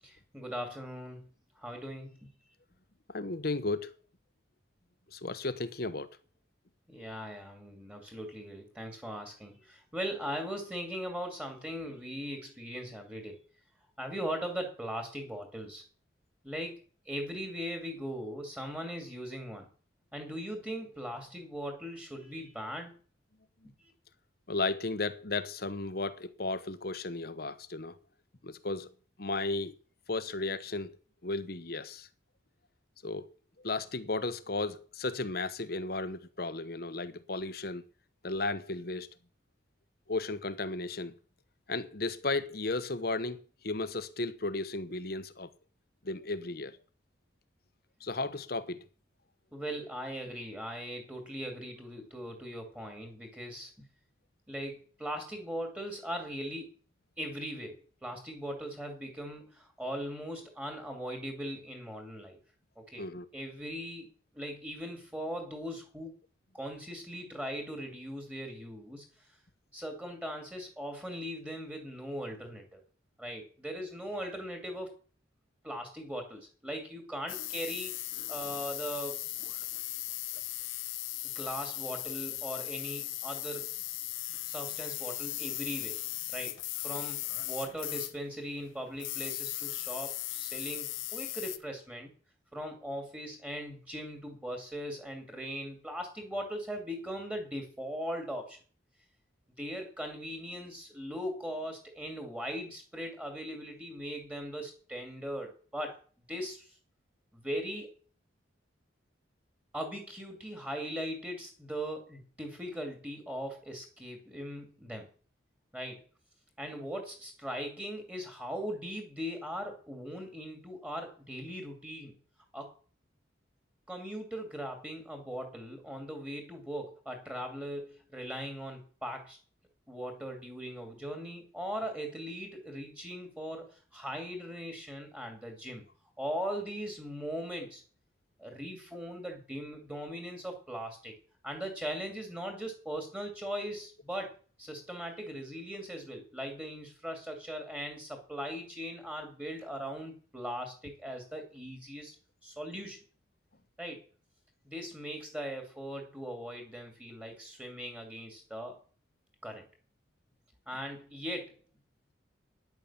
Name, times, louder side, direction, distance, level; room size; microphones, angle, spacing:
voice 1, 0.0-1.3 1.6-2.3 6.9-13.4 14.0-15.8 16.4-19.7 20.1-22.9 23.8-23.9 49.5-53.9 54.5-56.8 57.2-62.4 62.8-63.0 63.3-66.2 66.5-69.0 69.7-72.8 73.2-75.0 75.6-78.0 78.3-79.2 81.3-83.7 84.4-86.0 86.3-92.1 92.5-98.6 99.6-106.0 106.3-106.7 107.3-107.9 109.7-115.1 115.7-116.0 116.6-122.2 122.5-122.7 123.9-129.4 129.9-135.8 136.2-137.8 138.4-141.1 141.4-144.3 144.6-152.2 152.4-153.0 153.8-154.1 154.6-158.8 159.4-159.7 160.7-161.6, equal, 5° right, 2.4 m, -39 dB
voice 2, 3.1-3.9 5.1-6.1 24.5-28.0 28.4-28.9 29.2-29.7 30.1-31.0 31.2-32.1 33.0-33.3 33.6-37.8 38.2-39.1 40.1-41.1 41.7-43.4 43.6-45.5 46.0-46.8 48.0-48.8 63.0-63.3, left 3 dB, 50° left, 1.0 m, -34 dB
Tattoo Gun, 77.3-88.2 88.9-91.6, left 15 dB, 90° left, 1.0 m, -37 dB
10.5 x 9.1 x 7.3 m
head